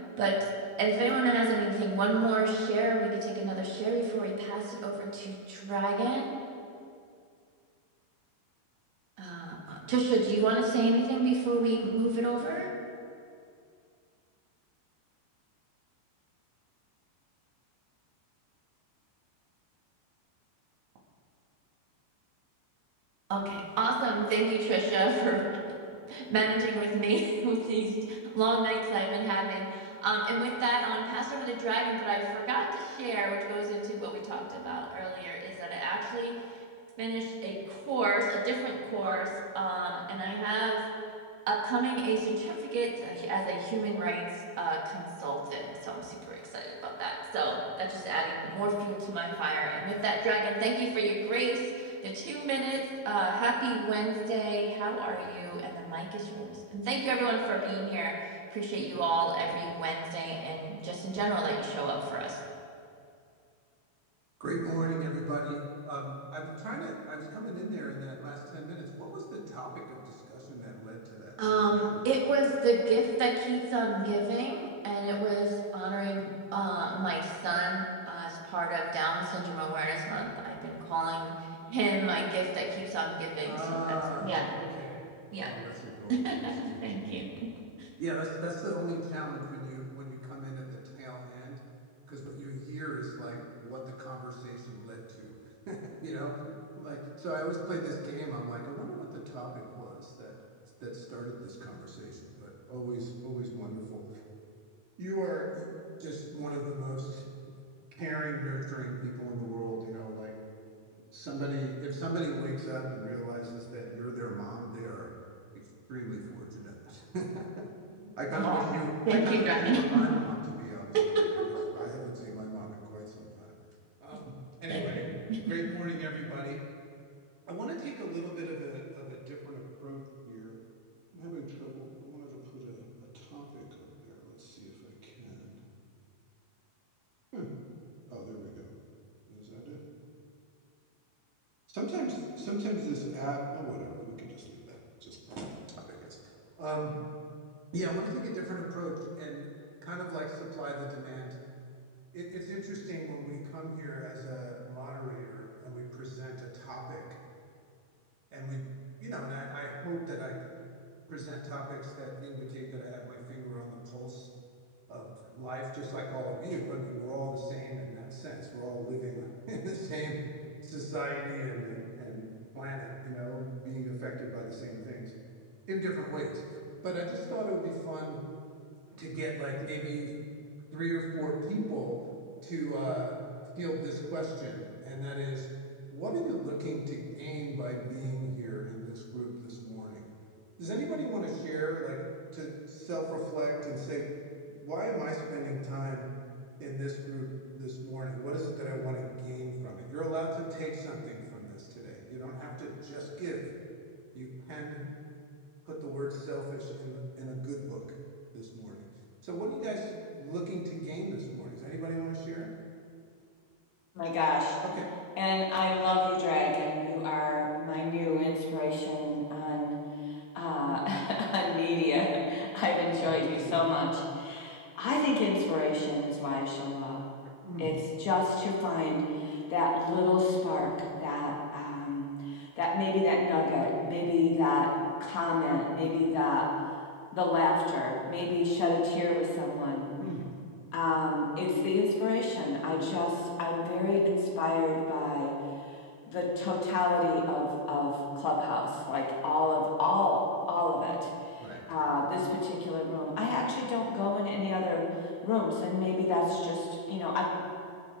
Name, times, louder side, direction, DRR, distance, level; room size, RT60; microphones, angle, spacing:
voice 1, 0.8-6.3 9.2-12.7 23.3-25.4 26.1-36.4 37.0-39.3 39.6-40.8 41.5-44.3 44.6-62.4 71.4-84.5 85.3-85.5 86.1-87.5 87.8-87.9 118.3-118.7 119.1-120.2 120.9-121.6 124.7-125.0 125.3-125.4, right 3 dB, 80° right, -2 dB, 4.5 m, -30 dB
voice 2, 64.4-71.4 71.8-72.0 83.5-85.1 85.3-86.9 88.0-91.6 92.1-95.3 95.7-100.3 100.8-104.3 105.0-107.2 108.0-110.3 111.1-115.1 115.9-121.3 121.7-123.5 124.0-125.1 125.5-126.6 127.5-130.5 131.1-132.9 133.1-135.6 137.3-137.5 138.1-138.7 139.3-139.8 141.7-145.5 146.0-147.0 147.7-149.5 149.8-151.4 152.1-157.0 158.3-158.7 159.0-160.5 161.1-164.3 164.9-170.2 170.6-175.1 175.7-178.3 178.9-180.1 180.7-182.0 182.4-183.2 183.6-185.5 185.9-190.1 190.6-192.0 192.3-194.1 194.5-196.1 196.6-197.3 197.6-203.4 204.1-204.9 205.7-207.8 208.3-208.9 209.2-212.5 214.6-214.9 223.0-223.6 227.2-227.7 240.0-240.2 251.4-251.6, right 2 dB, 50° right, -3 dB, 2.7 m, -38 dB
voice 3, 214.0-214.6 215.2-227.0 227.6-227.7 228.0-234.7 235.0-236.4 237.1-239.9 240.7-257.2, left 2 dB, 85° left, -2 dB, 4.5 m, -29 dB
27.0 x 10.0 x 3.8 m, 2.3 s
omnidirectional pair, 5.3 m